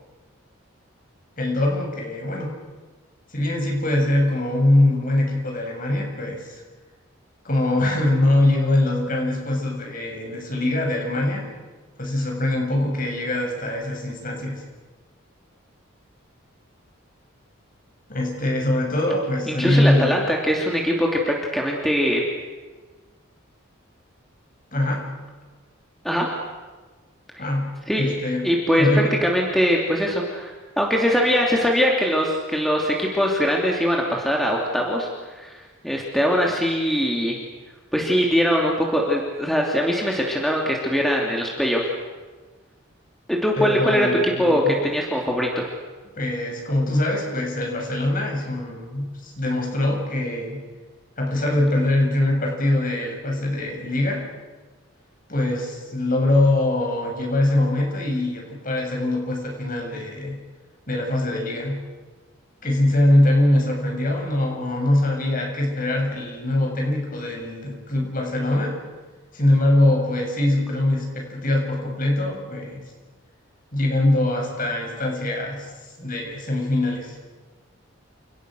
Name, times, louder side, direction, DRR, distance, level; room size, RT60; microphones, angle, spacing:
voice 1, 1.4-2.5 3.3-6.6 7.4-11.5 12.0-14.6 18.1-20.2 24.7-25.1 27.4-27.7 28.0-28.5 28.8-29.2 43.6-44.8 46.1-50.6 51.2-54.3 55.3-60.4 60.9-61.8 62.6-68.8 69.3-72.9 73.7-75.7 76.0-77.2, left 1 dB, 40° left, 1 dB, 7.6 m, -22 dB
voice 2, 19.5-22.2 26.0-26.3 27.9-28.1 28.4-35.6 35.8-37.4 37.9-41.9 43.3-45.7, equal, ahead, -1 dB, 3.1 m, -22 dB
29.5 x 28.5 x 6.5 m, 1.3 s
head